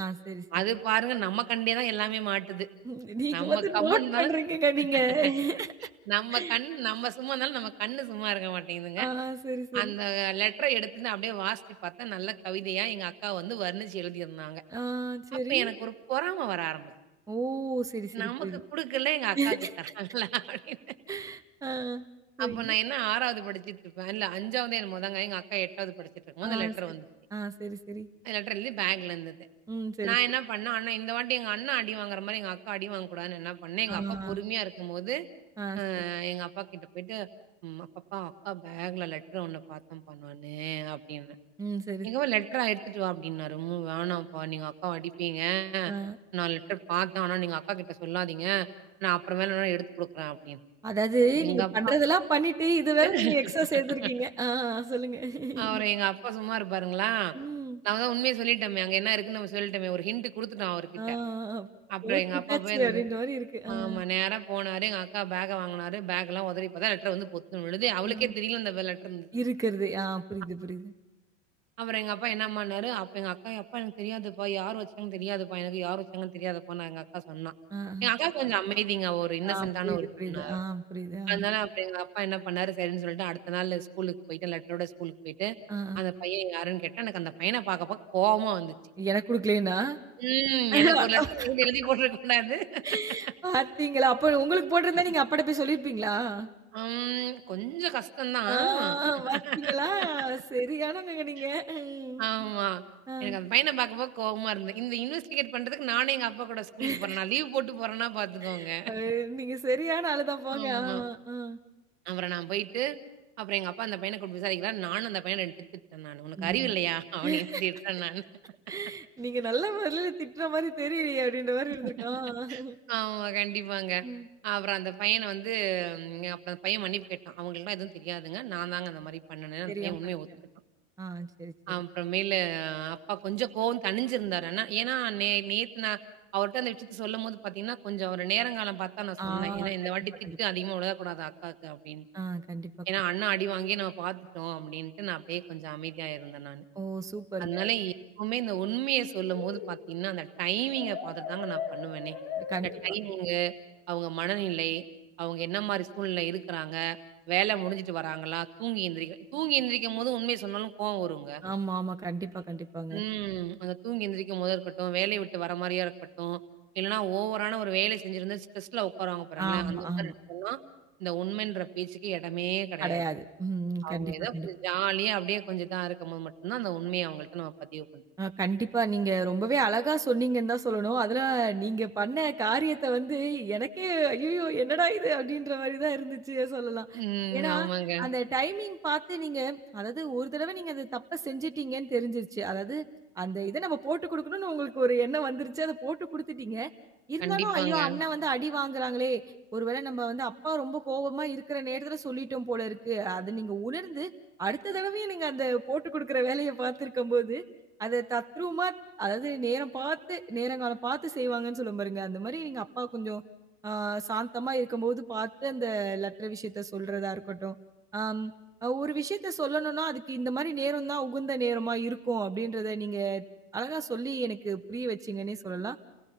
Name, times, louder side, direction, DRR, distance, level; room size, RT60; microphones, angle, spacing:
voice 1, 0.0-0.5 2.9-5.7 6.3-6.5 9.0-9.9 14.7-15.7 17.3-18.6 19.4-19.7 21.1-22.1 22.4-22.7 26.4-26.7 27.3-28.1 29.7-30.2 33.9-34.4 35.6-35.8 41.6-42.1 45.9-46.2 50.8-55.9 57.3-57.8 61.0-61.7 62.0-64.0 68.1-68.3 69.3-70.9 77.7-78.1 79.4-81.5 85.7-86.0 89.0-90.0 90.7-91.3 92.8-96.5 98.5-102.5 103.1-103.4 106.8-107.2 108.4-111.6 116.4-116.7 117.2-117.6 118.7-122.8 124.0-124.3 129.7-130.0 131.0-131.7 139.2-139.9 140.2-140.4 142.1-142.7 146.8-147.7 152.4-152.7 161.4-163.0 169.4-170.1 172.8-174.5 178.2-187.0 187.3-187.7 188.0-192.8 193.2-196.7 197.1-199.2 199.5-204.1 204.4-207.4 207.8-213.2 213.6-217.6 217.9-218.3 218.6-223.2 223.5-225.8, right 4 dB, 10° right, 8 dB, 0.9 m, -30 dB
voice 2, 0.5-2.7 3.3-4.3 5.2-5.3 6.1-9.1 9.7-14.6 15.5-16.9 18.1-21.0 22.4-27.1 28.2-29.4 30.0-35.3 35.8-37.3 37.6-41.3 42.0-45.9 46.3-48.7 49.0-50.6 51.4-51.9 53.0-53.3 54.0-54.1 55.6-57.4 57.8-61.2 61.9-63.0 63.7-69.3 71.8-77.5 78.0-80.6 81.3-85.5 85.9-88.7 90.2-93.0 96.7-99.0 99.2-100.1 101.4-101.5 102.2-102.8 103.2-108.9 110.5-111.0 112.1-113.0 113.4-118.2 122.5-122.6 122.9-124.1 124.4-130.3 131.7-136.0 136.3-142.1 142.9-146.6 147.4-152.2 152.8-153.6 153.9-154.8 155.2-157.0 157.3-161.5 162.9-166.4 166.7-170.6 171.0-173.0 173.8-178.0 186.9-188.1 197.2-198.0, right 14 dB, 70° right, 12 dB, 1.4 m, -31 dB
sound 1, 149.2-153.3, left 8 dB, 55° left, 2.4 m, -39 dB
29.0 x 18.5 x 5.7 m, 1.1 s
hypercardioid pair, 100°, 35 cm